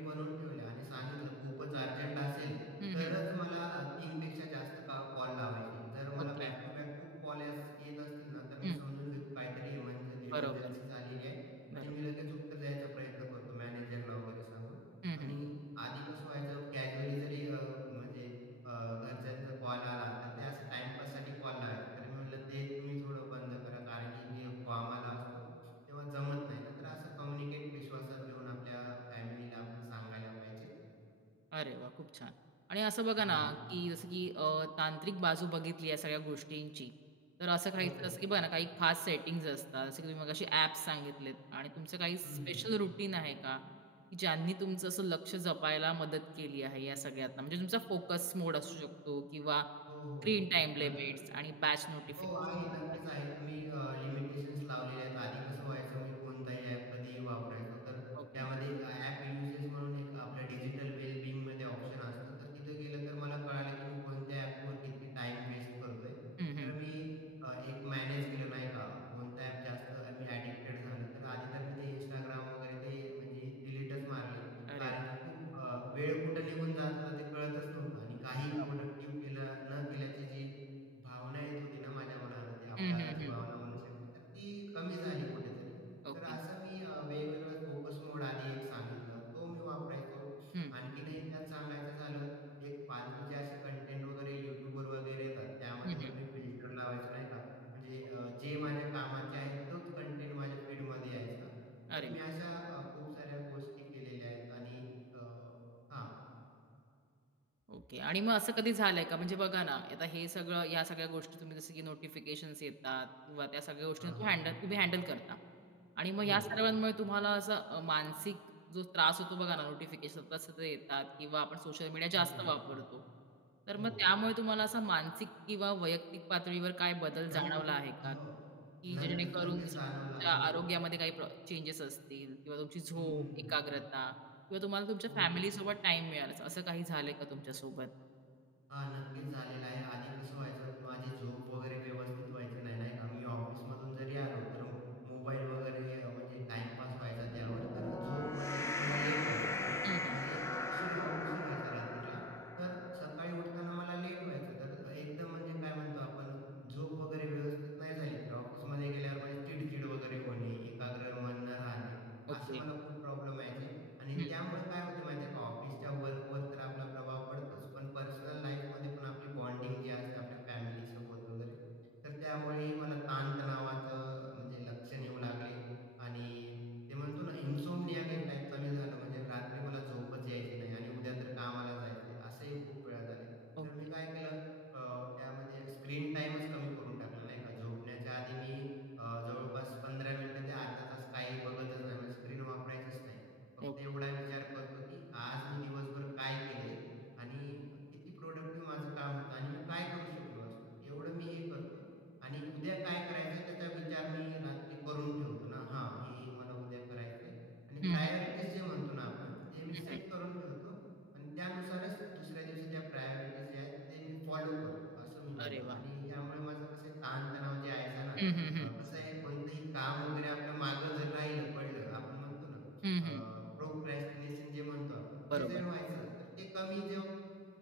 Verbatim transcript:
बनवून ठेवले आणि सांगितलं खूपच अर्जंट असेल हं, हं. तरच मला तीन पेक्षा जास्त का कॉल लावायचे. जर मला ओके. बॅक टू बॅक खूप कॉल येत असतील ना, तर मी हं. समजून घेतो काहीतरी म्हणजे बरोबर. इमर्जन्सी झालेली आहे आणि बरोबर. मी लगेच उत्तर द्यायचा प्रयत्न करतो मॅनेजरला वगैरे सांगून. हं, हं. आणि आधी कसं व्हायचं कॅज्युअली जरी अ, म्हणजे अ, घरच्यांचा कॉल आला तर ते असं टाईमपाससाठी कॉल लावायचे. तर मी म्हटलं ते तुम्ही थोडं बंद करा कारण की मी कामाला असतो तेव्हा जमत नाही ना. तर असं कम्युनिकेट विश्वासात घेऊन आपल्या फॅमिलीला आपण सांगायला पाहिजे. अरे वाह! खूप छान. आणि असं बघा ना, हां. की जसं की अ, तांत्रिक बाजू बघितली या सगळ्या गोष्टींची, तर असं हो, काहीचं असं हो. की बघा ना, काही खास सेटिंग्ज असतात. जसं की तुम्ही मगाशी ॲप्स सांगितलेत आणि तुमचं काही हं, स्पेशल हं. रूटीन आहे का? की ज्यांनी तुमचं असं लक्ष जपायला मदत केली आहे या सगळ्यातनं? म्हणजे तुमचा फोकस मोड असू शकतो किंवा हो, हो, स्क्रीन हो. टाईम लिमिट्स नक्कीच. आणि बॅच हो, आहे. नोटिफिकेशन नक्कीच आहे. मी अ, लिमिटेशन्स लावलेले आहेत. आधी कसं व्हायचं मी कोणताही ॲप कधीही वापरायचो. तर ओके. त्यामध्ये ॲप युजेस म्हणून एक आपलं डिजिटल वेल बिंगमध्ये ऑप्शन असतं. तर तिथं गेलं तर मला कळालं की मी कोणत्या ॲपवर किती टाईम वेस्ट करतोय. हं, हं. तर मी अ, एक मॅनेज केलं नाही का, कोणतं ॲप जास्त मी ॲडिक्टेड झालो. तर आधी तर मी ते Instagram वगैरे ते म्हणजे डिलीटच मारले. अरे कारण की वाह! खूप अ, वेळ कुठं निघून जात होता ते कळतच नव्हतं आणि काही बापरे! प्रोडक्टिव्ह केलं न केल्याची जी भावना येत होती ना माझ्या मनामध्ये, हं, हं, अपराधाची हं. भावना म्हणू शकता, तर ती कमी झाली कुठेतरी. तर ओके. असं मी अ, वेगवेगळा फोकस मोड आधी एक सांगितलं, तो मी वापरायचो. हं. आणखीनही त्यात सांगायचं झालं, एक फालतूचे असे कंटेंट वगैरे YouTubeवर वगैरे येतात, हं, त्यामध्ये हं. तर मी फिल्टर लावायचो नाही का. म्हणजे अ, जे माझ्या कामाचे आहेत, तोच कंटेंट माझ्या फीडमध्ये यायचा. तर अरे मी वाह! अशा अ, खूप साऱ्या गोष्टी केलेल्या आहेत आणि अ, हां. ओके. आणि मग असं कधी झालंय का? म्हणजे बघा ना, आता हे सगळं या सगळ्या गोष्टी तुम्ही जसं की नोटिफिकेशन्स येतात किंवा त्या सगळ्या गोष्टी हां, तुम्ही हां. हँडल तुम्ही हँडल करता. आणि मग या हो. सर्वांमुळे तुम्हाला असं अ, मानसिक जो त्रास होतो बघा ना, नोटिफिकेशन सतत-सतत येतात किंवा आपण सोशल मीडिया हं, जास्त हं. वापरतो. तर मग हो. त्यामुळे तुम्हाला असं मानसिक किंवा वैयक्तिक पातळीवर काय बदल नाही. जाणवला आहे का? हो. की नक्कीच, जेणेकरून नक्कीच जाणवलं तुमच्या आहे. आरोग्यामध्ये काही चेंजेस असतील किंवा तुमची हं, झोप, हं, हं. एकाग्रता किंवा तुम्हाला तुमच्या हो, हो. फॅमिलीसोबत टाईम मिळाला, असं काही झालंय का तुमच्यासोबत? हां, नक्कीच झालेलं आहे. आधी कसं व्हायचं, माझी झोप वगैरे व्यवस्थित व्हायची नाही, नाही का. मी ऑफिसमधून जरी आलो, तर मोबाईल वगैरे अ, म्हणजे टाईमपास व्हायचा त्यावर, तर झोप म्हणजे थोडा लेट व्हायचा. हं, हं. म्हणजे उशिरा उशीर व्हायचा रात्रीला. तर सकाळी उठताना मला लेट व्हायचं. तर एकदम म्हणजे काय म्हणतो आपण, झोप वगैरे व्यवस्थित नाही झाली, तर ऑफिसमध्ये गेल्यावर म्हणजे चिड वगैरे होणे, एकाग्र मन न राहणे, असे ओके. मला खूप प्रॉब्लेम यायचे. आणि हं. त्यामुळे काय होते माहिती आहे का, ऑफिसच्या वर्कवर तर आपला प्रभाव पडतोच, पण पर्सनल लाईफमध्ये पण आपली बॉन्डिंग जी असते आपल्या फॅमिलीसोबत वगैरे, तर त्यामुळेही मला ताणतणावाचं म्हणजे लक्षण येऊ लागले आणि ते म्हणतो ना, इन्सोम्नियाक एक टाईपचा मी झालो. म्हणजे रात्री मला झोपच यायची नाही आणि उद्या तर कामाला जायचंय, असंही खूप वेळा झाले. तर मी ओके. काय केलं, अ, त्यामध्ये स्क्रीन टाईमच कमी करून टाकला, नाही का. झोपण्याच्या आधी मी अ, जवळपास पंधरा मिनिटं ते अर्धा तास काही बघतच नाही, म्हणजे स्क्रीन वापरायचीच नाही. फक्त ओके. एवढा विचार करतो, की आज मी दिवसभर काय केलंय आणि किती प्रोडक्टिव्ह माझं काम होतं आणि मी काय करू शकलो असतो. एवढं मी हे करतो आणि उद्या काय करायचंय त्याचा विचार मी रात्री करून ठेवतो ना, हां, हे, हे मला उद्या करायचंय आणि हं, हं. प्रायोरिटीज जे म्हणतो ना आपण, ते मी हं, हं. सेट करून ठेवतो आणि त्यानुसारच दुसऱ्या दिवशी त्या प्रायोरिटीज जे आहेत, ते मी फॉलो करतो, असं मी अरे म्हणतो. वाह! आणि ह्यामुळे माझं कसं आहे, ताणतणाव जे यायचा ना, हं, हं, हं. अ, कसं आहे, कोणतंही काम वगैरे आपलं मागं जर राहिलं, पडलं, आपण म्हणतो ना, हं, हं. प्रोक्रॅस्टिनेशन जे म्हणतो आपण, ते बरोबर. जर व्हायचं, तर ते कमी जेव्हा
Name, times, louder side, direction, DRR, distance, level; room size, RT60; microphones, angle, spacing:
voice 1, 0.0-2.5 2.9-11.4 11.7-14.8 15.2-15.5 15.8-18.3 18.6-25.4 25.9-30.7 33.2-33.5 37.7-38.1 42.2-42.6 49.9-50.4 50.8-50.9 52.2-58.0 58.3-66.1 66.6-67.1 67.4-74.4 74.8-80.5 81.0-83.8 84.1-85.7 86.1-92.3 92.6-97.4 97.7-101.5 101.9-104.8 105.1-105.5 105.9-106.1 114.0-114.4 116.2-116.5 122.1-122.4 123.7-124.0 127.3-127.5 128.0-128.3 128.9-130.5 132.9-133.5 135.1-135.4 138.7-144.7 145.0-149.7 150.1-152.2 152.6-156.4 156.6-162.0 162.3-163.7 164.0-171.6 172.0-175.6 176.0-176.6 176.9-183.3 183.6-184.4 184.7-188.7 189.0-193.2 193.8-196.8 197.2-197.8 198.1-200.5 200.8-201.8 202.2-207.3 207.7-210.7 211.1-218.2 218.6-222.6 223.0-227.0, equal, 85° right, 2 dB, 7.0 m, -43 dB
voice 2, 2.8-3.1 6.1-6.5 8.6-8.8 10.3-10.7 11.7-11.9 15.0-15.3 31.5-32.3 32.7-36.9 37.4-43.6 44.1-49.7 50.2-52.2 52.9-53.0 58.1-58.5 66.4-66.7 74.7-75.0 78.6-78.7 82.8-83.3 86.0-86.4 90.5-90.7 95.8-96.1 101.9-102.2 107.7-115.4 116.0-118.4 118.7-123.0 123.7-128.2 128.8-129.7 130.2-133.2 133.5-134.1 134.5-137.9 149.8-150.2 162.3-162.7 164.1-164.3 183.6-183.7 193.6-193.8 207.8-208.1 209.9-210.0 215.4-215.8 218.2-218.7 222.8-223.2 225.3-225.6, right 4 dB, 50° right, 10 dB, 1.0 m, -37 dB
sound 1, 147.1-153.7, left 2 dB, 15° left, 0.6 m, -40 dB
28.0 x 23.5 x 9.0 m, 2.4 s
head